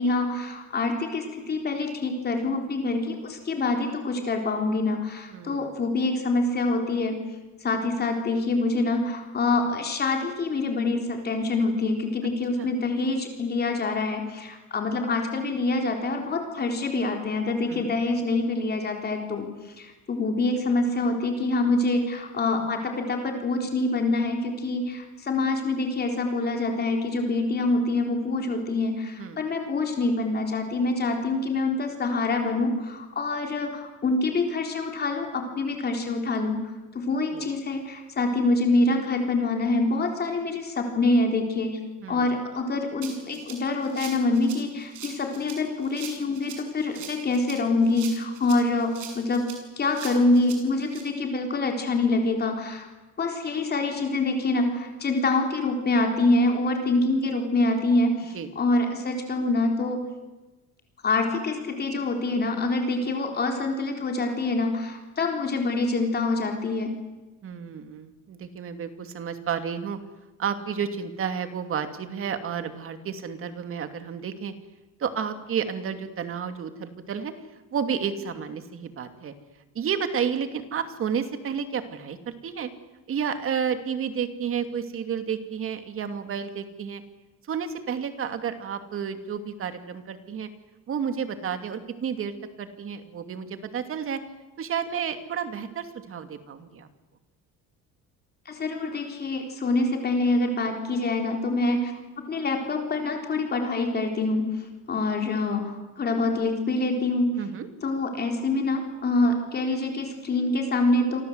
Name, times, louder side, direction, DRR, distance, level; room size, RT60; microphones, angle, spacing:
voice 1, 0.0-7.2 7.6-36.6 36.9-41.8 42.1-49.5 49.8-52.9 53.2-60.0 61.0-66.9 98.5-101.9 102.3-107.3 107.8-111.2, left 2 dB, 30° left, 3 dB, 4.0 m, -25 dB
voice 2, 5.3-5.7 12.6-12.7 17.7-17.9 29.2-29.4 37.3-37.5 42.0-42.3 58.3-58.5 67.4-70.0 70.4-74.5 75.0-77.3 77.7-79.3 79.7-82.7 83.1-87.0 87.5-90.5 90.9-94.2 94.6-96.9 107.4-107.7, right 7 dB, 40° right, 8 dB, 2.6 m, -31 dB
Rattle (instrument), 43.0-51.0, right 8 dB, 65° right, 7.3 m, -42 dB
29.0 x 24.5 x 8.1 m, 1.1 s
cardioid pair, 160°, 34 cm